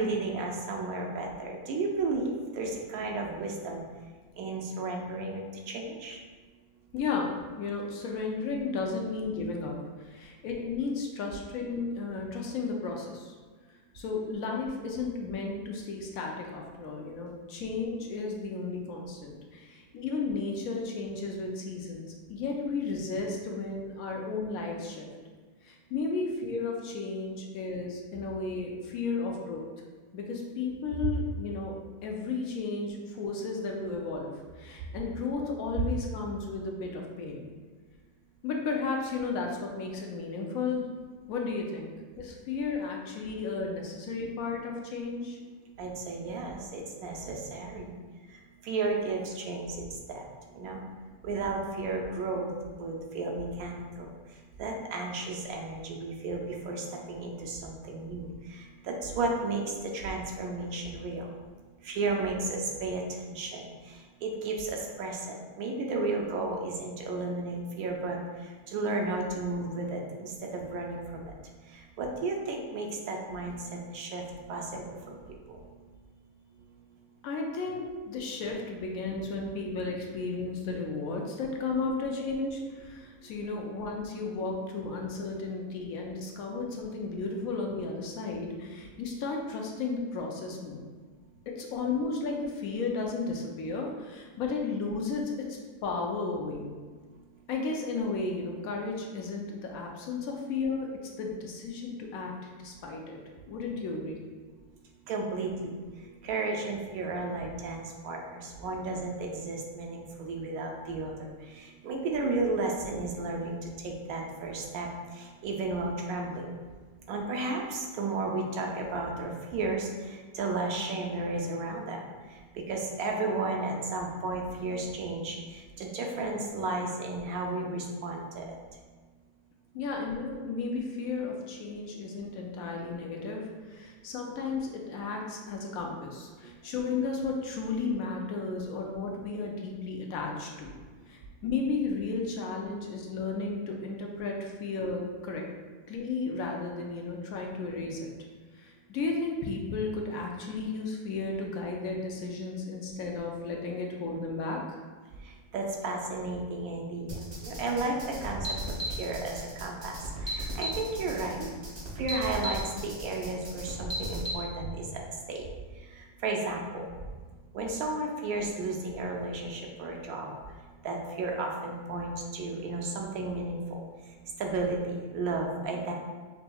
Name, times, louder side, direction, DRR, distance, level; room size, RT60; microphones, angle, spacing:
voice 1, 0.0-3.8 4.4-6.2 17.0-17.1 45.8-47.9 48.3-48.4 48.6-50.2 50.5-50.8 51.2-54.1 54.6-61.3 61.8-63.0 63.3-68.2 68.7-71.3 72.0-74.2 74.5-75.6 105.1-105.8 106.2-114.9 115.1-116.5 117.1-122.0 122.5-128.5 136.4-136.5 155.5-161.5 161.9-165.0 165.3-165.4 165.9-166.9 167.5-170.3 170.8-173.8 174.4-175.9, right 3 dB, 75° right, 0 dB, 1.0 m, -33 dB
voice 2, 6.9-13.3 13.9-25.1 25.6-29.7 30.1-31.7 32.0-37.5 38.4-40.9 41.3-45.4 77.2-90.8 91.5-96.8 97.5-100.9 101.2-102.3 102.6-103.2 103.5-104.2 129.7-140.7 141.1-145.4 145.9-148.1 148.5-154.8, left 4 dB, 70° left, 0 dB, 1.0 m, -34 dB
sound 1, 157.1-164.4, right 1 dB, 30° right, 0.5 m, -36 dB
5.2 x 2.8 x 2.2 m, 1.4 s
omnidirectional pair, 1.6 m